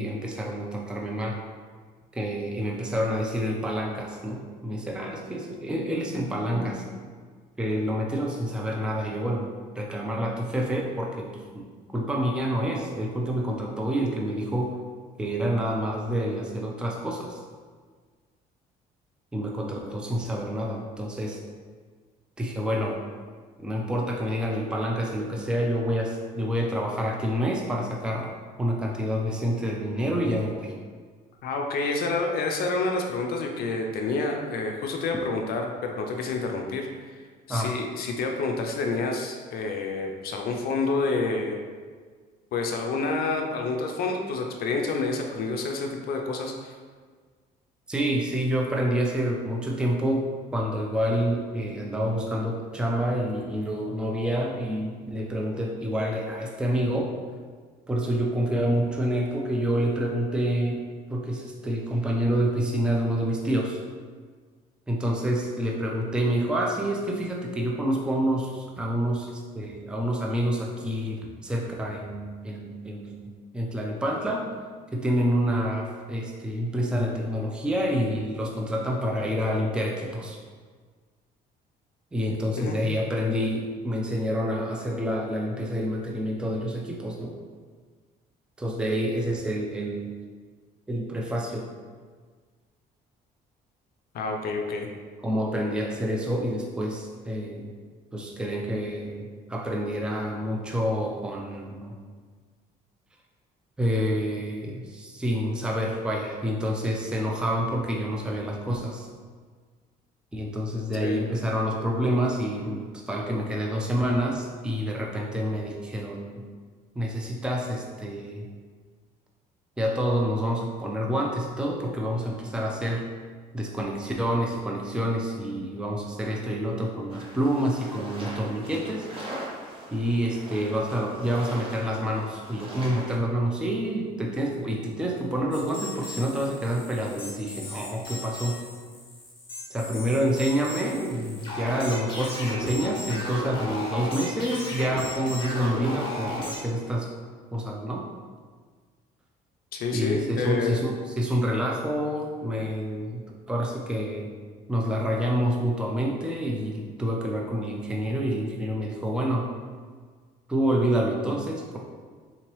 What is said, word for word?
y empezaron a tratarme mal, que, y me empezaron a decir el palancas, ¿no? Me dicen, ah, es que es- él, él es el palancas, que lo metieron sin saber nada. Y yo, bueno, reclamarle a tu jefe porque pues, culpa mía no es. Él fue el que me contrató y el que me dijo que era nada más de hacer otras cosas. Y me contrató sin saber nada. Entonces dije, bueno, no importa que me digan el palancas y lo que sea, yo voy a, yo voy a trabajar aquí un mes para sacar una cantidad decente de dinero y ya me voy. Ah, ok, esa era, esa era una de las preguntas yo que tenía. Eh, justo te iba a preguntar, pero no te quise interrumpir. Si, Ah, si te iba a preguntar si tenías eh, pues, algún fondo de, pues alguna, algún trasfondo pues, de experiencia donde hayas aprendido a hacer ese tipo de cosas. sí, sí, yo aprendí hace mucho tiempo cuando igual eh, andaba buscando chamba y, y no, no había y le pregunté igual a este amigo. Por eso yo confiaba mucho en él, porque yo le pregunté, porque es este compañero de piscina de uno de mis tíos. Entonces le pregunté y me dijo, ah, sí, es que fíjate que yo conozco a unos, a unos, este, a unos amigos aquí cerca en, en, en, en Tlalnepantla que tienen una este, empresa de tecnología y los contratan para ir a limpiar equipos. Y entonces de ahí Ujú. aprendí, me enseñaron a hacer la, la limpieza y el mantenimiento de los equipos, ¿no? Entonces de ahí ese es el, el, el prefacio, Ah, ok, ok. cómo aprendí a hacer eso y después eh, pues querían que aprendiera mucho con eh, sin saber, vaya, y entonces se enojaban porque yo no sabía las cosas. Y entonces de ahí Sí. empezaron los problemas y total que me quedé dos semanas y de repente me dijeron, necesitas este ya todos nos vamos a poner guantes y todo porque vamos a empezar a hacer desconexiones y conexiones y vamos a hacer esto y lo otro con las plumas y con los torniquetes y este, vas a, ya vas a meter las manos. Y yo, ¿cómo meter las manos? Sí, te tienes, que- y te tienes que poner los guantes porque si no te vas a quedar pegado. Y dije, no, ¿qué pasó? O sea, primero enséñame, ya a lo mejor si me enseñas, en cosa de dos meses ya pongo riesgo de mi vida por hacer estas cosas, ¿no? Sí, Y sí. es, es un, sí es un, sí es un relajo, me parece que nos la rayamos mutuamente y tuve que hablar con el ingeniero y el ingeniero me dijo, bueno, tú olvídalo entonces,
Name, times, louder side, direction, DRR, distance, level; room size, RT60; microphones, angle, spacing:
voice 1, 0.0-1.4 2.1-7.1 7.6-9.5 9.8-14.8 15.2-17.4 19.3-21.4 22.4-23.0 23.6-28.3 28.6-30.7 37.5-37.7 47.9-57.1 57.9-60.8 61.1-63.8 64.9-73.3 73.5-74.5 74.9-80.4 82.1-87.3 88.6-90.1 90.9-91.7 95.2-97.7 98.1-101.9 103.8-109.1 110.3-116.4 117.0-118.5 119.8-123.1 123.5-129.3 129.9-138.6 139.7-147.1 147.5-148.1 149.9-154.3 154.7-159.5 160.5-161.8, equal, 5° right, 0 dB, 0.4 m, -28 dB
voice 2, 31.4-37.2 37.5-41.6 42.5-46.7 82.6-82.8 94.1-94.9 111.0-111.2 149.7-150.8, left 3 dB, 65° left, 2 dB, 0.4 m, -28 dB
sound 1, 127.1-133.1, right 1 dB, 35° right, 0.9 m, -41 dB
sound 2, 135.5-146.6, left 1 dB, 30° left, 1.4 m, -35 dB
3.8 x 2.8 x 3.0 m, 1.6 s
cardioid pair, 110°, 17 cm